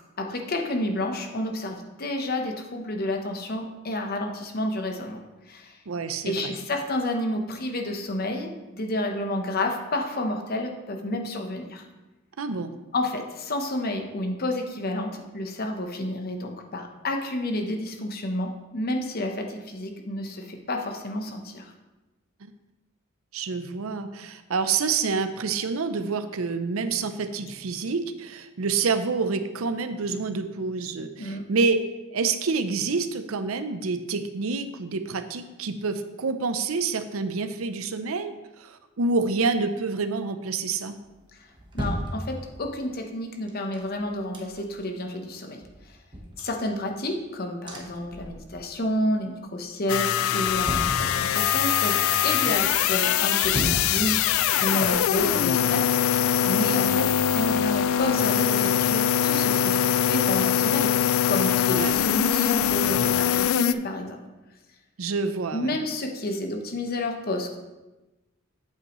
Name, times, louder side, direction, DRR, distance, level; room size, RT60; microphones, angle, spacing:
voice 1, 0.2-5.2 5.5-5.8 6.2-11.8 12.9-21.7 31.2-31.4 41.7-45.6 46.4-57.1 57.3-59.8 60.1-60.9 61.3-64.2 65.5-67.6, left 1 dB, 45° left, 4 dB, 0.9 m, -30 dB
voice 2, 5.9-6.5 12.4-12.7 22.4-22.5 23.3-31.8 32.1-38.3 38.6-41.0 56.9-57.1 61.7-61.9 65.0-65.7, right 4 dB, 85° right, 9 dB, 0.6 m, -27 dB
sound 1, 41.0-42.8 43.5-44.9 45.2-45.3 45.6-47.2 47.6-48.8 49.1-49.6 50.1-51.6 52.0-52.1 52.5-52.9 53.4-54.6 54.9-56.7 57.0-57.1, equal, 25° right, 1.1 m, -36 dB
sound 2, 49.9-63.7, left 10 dB, 75° left, 0.3 m, -23 dB
8.3 x 8.0 x 3.1 m, 1.1 s
head